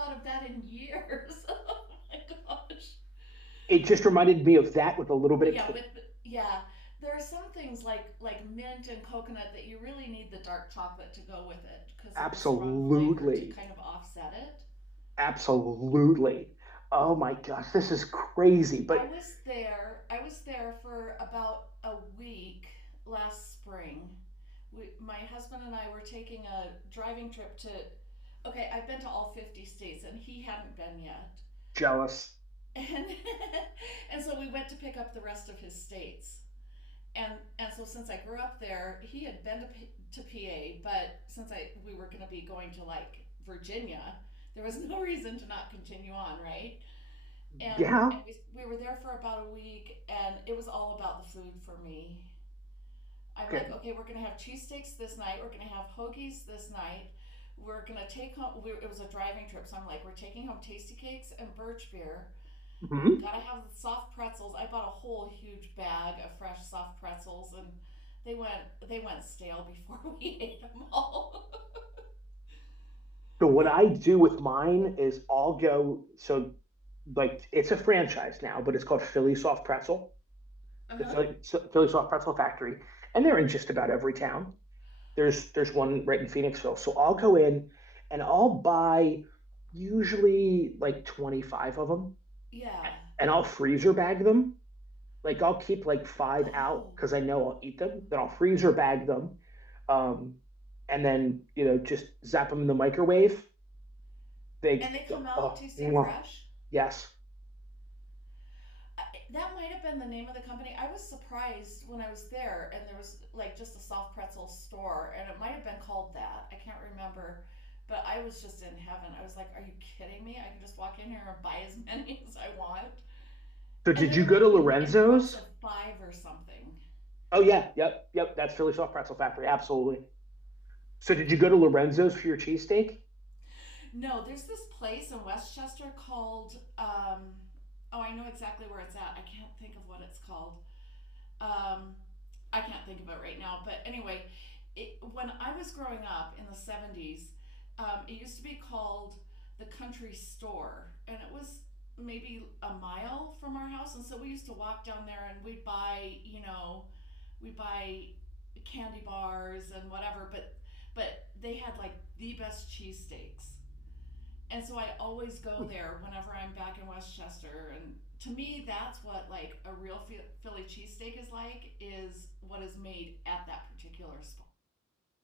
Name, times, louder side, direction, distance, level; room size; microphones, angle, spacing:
voice 1, 0.0-3.7 5.4-14.6 18.9-24.2 24.7-27.9 28.2-31.3 32.7-36.4 36.8-52.3 53.4-72.1 72.5-72.7 73.3-73.8 80.9-81.2 84.8-85.1 92.5-93.1 96.4-97.0 104.8-106.4 108.5-123.4 123.9-126.9 133.4-137.5 137.9-141.0 141.4-142.0 142.5-149.2 149.6-151.6 152.0-156.9 157.2-158.1 158.6-163.7 164.0-164.2 164.5-174.4, left 1 dB, 50° left, 4.7 m, -40 dB
voice 2, 3.7-5.5 12.1-13.5 15.2-19.0 31.7-32.3 47.8-48.1 53.5-53.6 62.8-63.2 73.4-76.5 77.2-80.0 81.1-81.3 81.7-84.5 85.2-87.6 88.1-89.2 89.7-92.1 93.2-94.5 95.2-99.3 99.9-100.3 100.9-103.4 104.6-104.8 105.1-105.5 105.8-106.1 106.7-107.1 123.8-125.3 127.3-130.0 131.0-132.9, right 1 dB, 15° right, 0.9 m, -26 dB
13.0 x 11.0 x 2.4 m
head